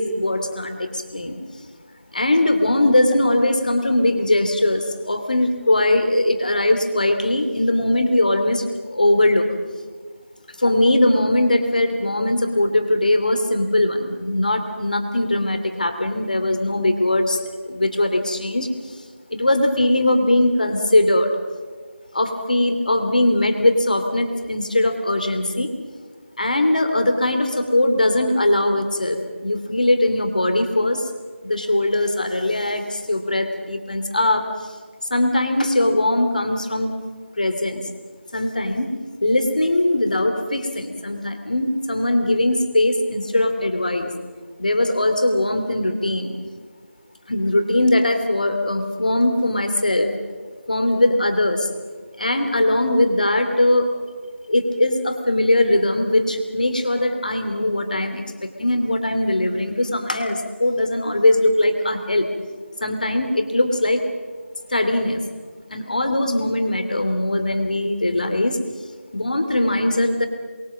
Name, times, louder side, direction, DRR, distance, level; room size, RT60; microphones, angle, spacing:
voice 1, 0.0-1.4 2.1-9.4 10.6-19.0 19.3-21.3 22.1-25.7 26.4-31.1 31.4-34.7 35.1-36.9 37.4-37.8 38.3-38.9 39.2-44.1 44.6-46.3 47.3-50.1 50.7-51.7 52.2-53.9 54.5-58.2 58.6-62.3 62.8-64.0 64.7-65.2 65.7-68.6 69.1-70.3, left 1 dB, 35° left, 7 dB, 2.9 m, -20 dB
29.0 x 23.0 x 7.6 m, 1.5 s
figure-of-eight pair, 175°, 7 cm